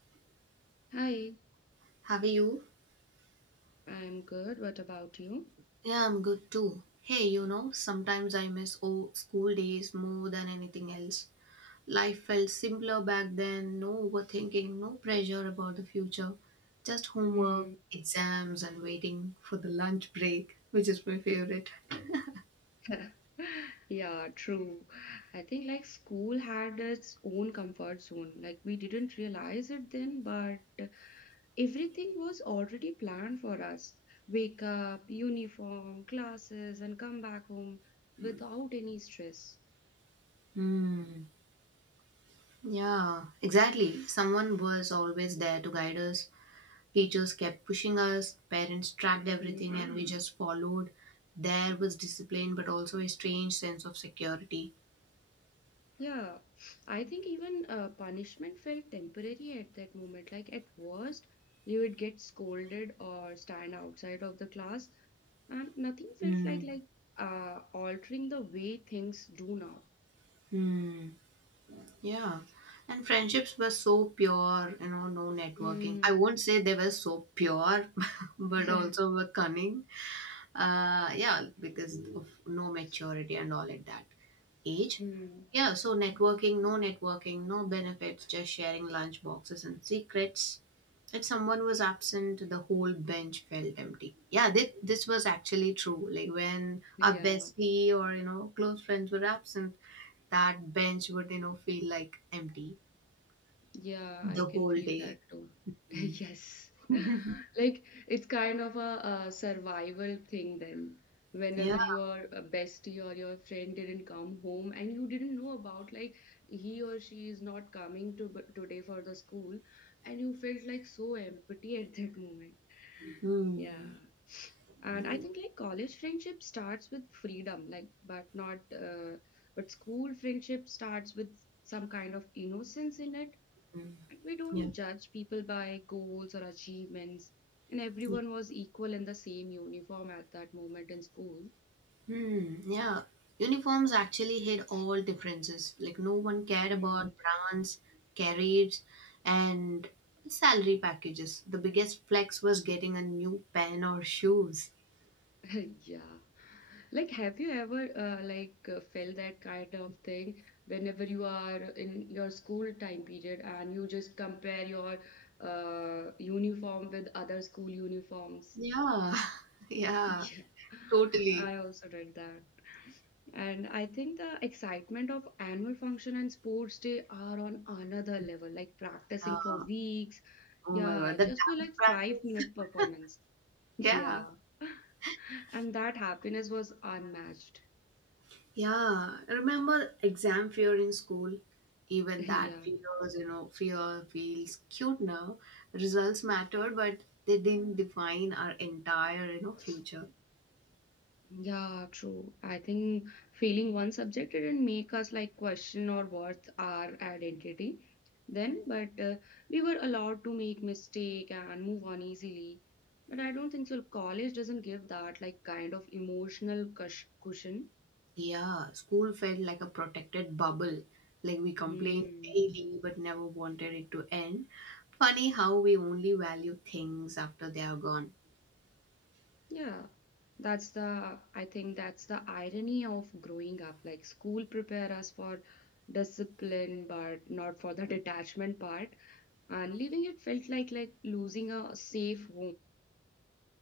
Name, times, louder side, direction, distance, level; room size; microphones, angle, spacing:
voice 1, 0.9-1.4 3.9-5.5 17.3-17.7 22.8-37.8 38.2-39.6 49.4-49.9 56.0-61.2 61.7-64.9 65.5-66.8 67.2-69.8 75.6-76.2 78.6-78.9 82.9-83.0 85.0-85.5 97.0-97.5 103.7-105.5 105.9-111.0 111.3-123.2 123.6-124.5 124.8-129.2 129.6-131.4 131.7-133.3 134.1-137.2 137.7-141.5 144.7-144.8 146.6-147.1 155.4-160.4 160.7-168.5 170.1-170.4 170.7-170.9 171.3-173.0 173.3-183.1 183.8-184.4 184.6-184.9 185.2-187.5 192.2-192.8 199.5-199.8 201.3-207.8 208.3-212.6 213.1-217.7 221.6-222.4 229.5-229.9 230.4-235.6 235.9-239.2 239.5-242.5, left 3 dB, 45° left, 0.5 m, -39 dB
voice 2, 2.0-2.6 5.8-11.2 11.6-16.4 16.8-17.7 17.9-20.5 20.7-22.4 38.2-38.3 40.5-41.3 42.6-46.3 46.5-50.9 51.4-54.7 66.2-66.8 70.5-71.1 71.7-84.0 84.6-85.0 85.5-90.6 91.1-102.1 102.3-102.7 104.2-105.1 105.9-106.2 106.9-107.3 111.6-112.0 123.0-123.9 124.9-125.2 133.7-134.1 134.5-134.7 138.1-138.2 142.1-143.1 143.4-147.8 148.2-149.9 150.2-154.7 168.5-169.4 169.7-170.3 170.6-171.5 178.2-178.3 179.2-179.7 180.6-181.5 181.8-182.2 182.8-182.9 183.8-184.2 185.0-185.2 188.6-191.4 191.9-197.0 197.3-200.1 218.2-220.8 221.2-228.1, right 2 dB, 75° right, 0.7 m, -32 dB
2.5 x 2.4 x 2.5 m
head